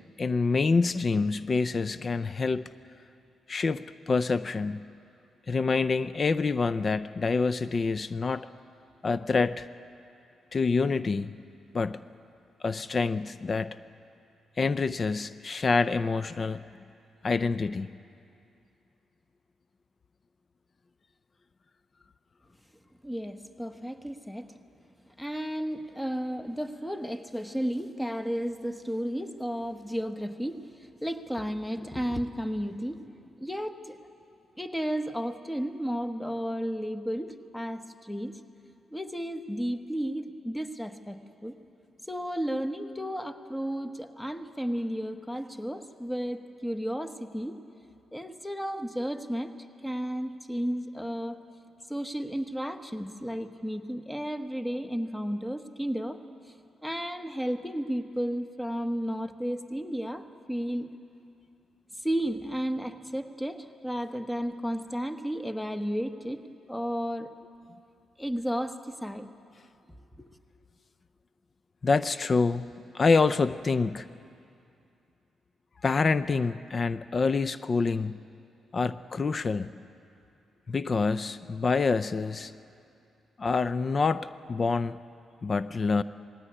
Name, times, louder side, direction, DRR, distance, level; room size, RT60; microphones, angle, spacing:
voice 1, 0.2-2.7 3.5-4.8 5.5-8.5 9.0-9.7 10.5-11.4 11.7-12.0 12.6-13.8 14.6-16.6 17.2-17.9 71.8-72.7 72.9-74.1 75.8-78.2 78.7-79.7 80.7-82.5 83.4-85.0 85.4-86.0, left 4 dB, 40° left, 14 dB, 0.5 m, -26 dB
voice 2, 23.0-24.6 25.2-33.0 33.4-34.0 34.6-38.4 38.9-41.5 42.1-47.6 48.1-49.5 49.8-51.4 51.9-56.2 56.8-60.9 62.0-66.4 66.7-67.3 68.2-69.3 70.2-70.4, equal, 5° left, 8 dB, 1.2 m, -33 dB
19.0 x 16.5 x 9.9 m, 2.6 s
cardioid pair, 75°, 0 cm